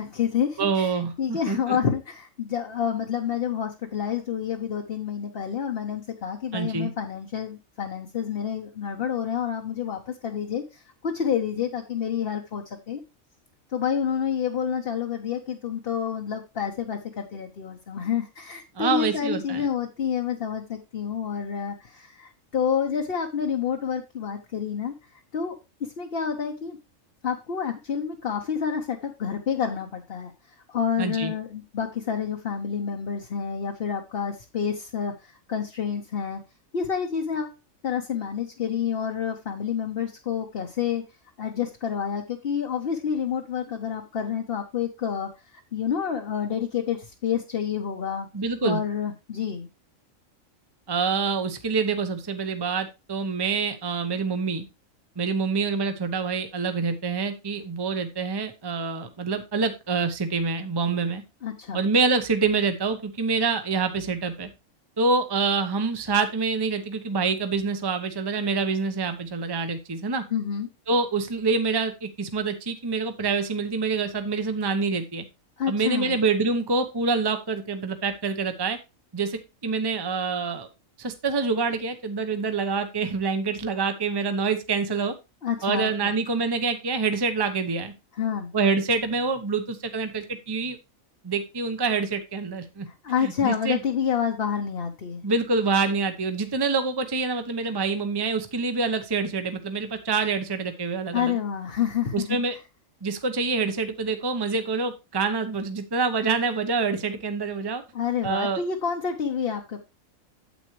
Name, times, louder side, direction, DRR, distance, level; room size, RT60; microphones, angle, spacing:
voice 1, 0.0-13.0 13.7-24.9 25.3-25.5 26.0-26.8 27.2-30.3 30.7-36.4 36.7-37.5 37.8-41.0 41.4-48.3 48.6-49.7 61.4-61.8 70.3-70.7 75.6-76.2 85.4-86.1 88.1-88.5 92.9-95.2 101.1-102.4 107.9-109.8, left 7 dB, 50° left, 3 dB, 1.1 m, -28 dB
voice 2, 0.6-1.8 6.5-6.9 18.8-19.7 31.0-31.3 48.3-48.8 50.9-54.6 55.2-61.2 61.7-64.5 65.0-70.2 70.9-75.2 75.7-78.8 79.1-80.7 81.0-85.1 85.6-87.9 88.5-90.8 91.2-92.9 93.2-93.8 95.2-101.3 102.1-102.5 103.0-107.8 108.2-108.6, right 4 dB, 20° right, 8 dB, 0.8 m, -26 dB
9.3 x 8.1 x 3.1 m, 0.25 s
omnidirectional pair, 1.4 m